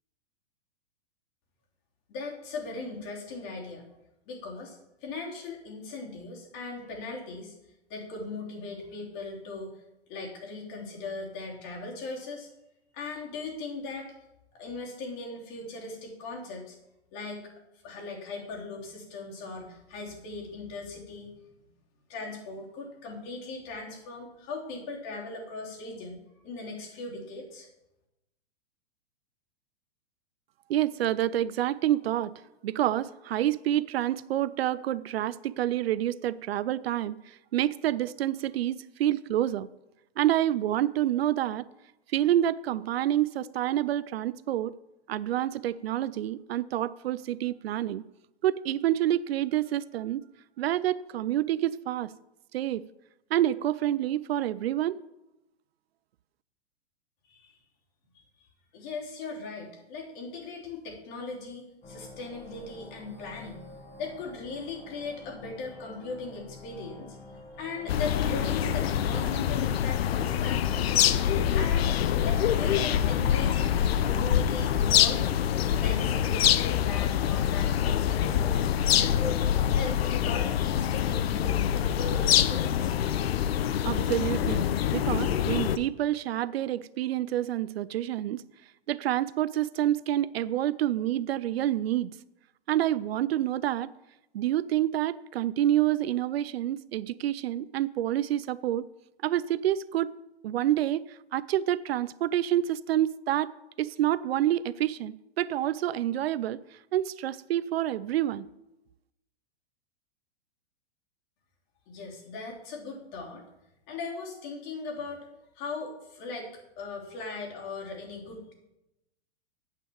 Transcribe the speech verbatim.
That's a very interesting idea because financial incentives and penalties that could motivate people to like reconsider their travel choices. And do you think that investing in futuristic concepts like like hyperloop systems or high-speed intercity transport could completely transform how people travel across region in the next few decades? Yes, uh, that exacting thought. Because high speed transport uh, could drastically reduce the travel time, makes the distant cities feel closer. And I want to know that feeling that combining sustainable transport, advanced technology, and thoughtful city planning could eventually create the systems where that commuting is fast, safe, and eco friendly for everyone. Yes, you're right. Like integrating technology, sustainability, and planning that could really create a better computing experience and that will reduce the environmental impact constantly. And like, do you think technology could really evolve, like suggestions that or that processes that would help uh, instantly improve the experience? Absolutely. Because when people share their experiences and suggestions, the transport systems can evolve to meet the real needs. And I want to know that do you think that continuous innovations, education, and policy support our cities could one day achieve the transportation systems that is not only efficient but also enjoyable and stress free for everyone? Yes, that's a good thought. And I was thinking about how, f- like, uh, flight or any good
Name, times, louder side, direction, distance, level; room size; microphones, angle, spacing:
voice 1, 2.1-3.9 4.3-7.5 7.9-9.8 10.1-12.5 12.9-14.1 14.5-16.8 17.1-17.5 17.8-21.7 22.1-27.7 57.2-57.5 58.7-63.7 64.0-67.2 67.6-70.8 71.5-75.5 75.8-78.6 79.0-79.4 79.7-83.0 111.9-113.5 113.9-115.3 115.6-116.5 116.8-118.5, left 3 dB, 45° left, 3.4 m, -39 dB
voice 2, 30.7-32.3 32.6-39.7 40.2-41.7 42.1-44.8 45.1-48.0 48.4-50.2 50.6-52.1 52.5-52.9 53.3-55.0 83.8-88.4 88.9-92.1 92.7-93.9 94.3-98.9 99.2-100.1 100.4-103.5 103.8-106.6 106.9-108.5, right 12 dB, 65° right, 0.5 m, -28 dB
sound 1, 61.8-73.0, left 2 dB, 20° left, 2.2 m, -48 dB
sound 2, 67.9-85.8, left 10 dB, 65° left, 0.7 m, -25 dB
8.6 x 5.9 x 7.2 m
hypercardioid pair, 110°, 33 cm